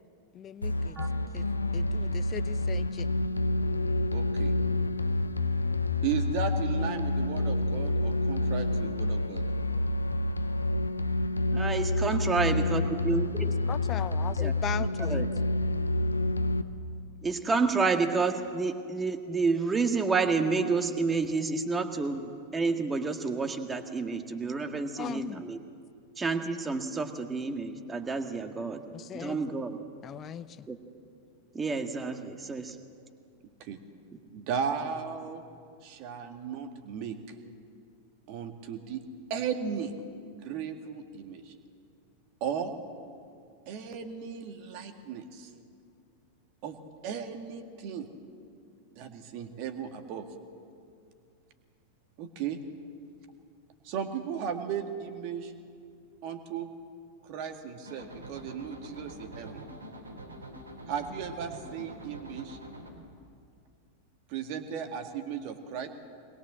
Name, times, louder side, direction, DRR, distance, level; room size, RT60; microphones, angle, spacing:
voice 1, 0.3-1.0 1.3-1.5 1.7-3.1 13.7-15.2 25.0-25.4 28.9-29.6 30.0-30.7, left 9 dB, 25° left, 13 dB, 0.7 m, -39 dB
sound 1, 0.6-16.6, left 2 dB, 80° left, 0.8 m, -28 dB
voice 2, 4.1-4.6 6.0-9.5 33.6-33.8 34.3-35.4 35.8-37.2 38.3-39.9 40.4-41.5 42.4-42.7 43.7-45.5 46.6-46.8 47.0-48.1 49.0-50.3 52.2-52.6 53.8-55.5 56.2-56.7 57.2-59.6 60.9-62.6 64.3-65.9, right 7 dB, 45° right, 6 dB, 2.1 m, -35 dB
voice 3, 11.5-13.5 14.4-14.5 15.1-15.3 17.2-25.6 26.2-28.8 29.1-29.8 30.7-30.8 31.5-32.8, right 4 dB, 15° right, 7 dB, 1.8 m, -29 dB
sound 2, 57.8-62.9, right 1 dB, 80° right, 3.5 m, -45 dB
23.0 x 21.0 x 7.6 m, 2.4 s
figure-of-eight pair, 90°, 0 cm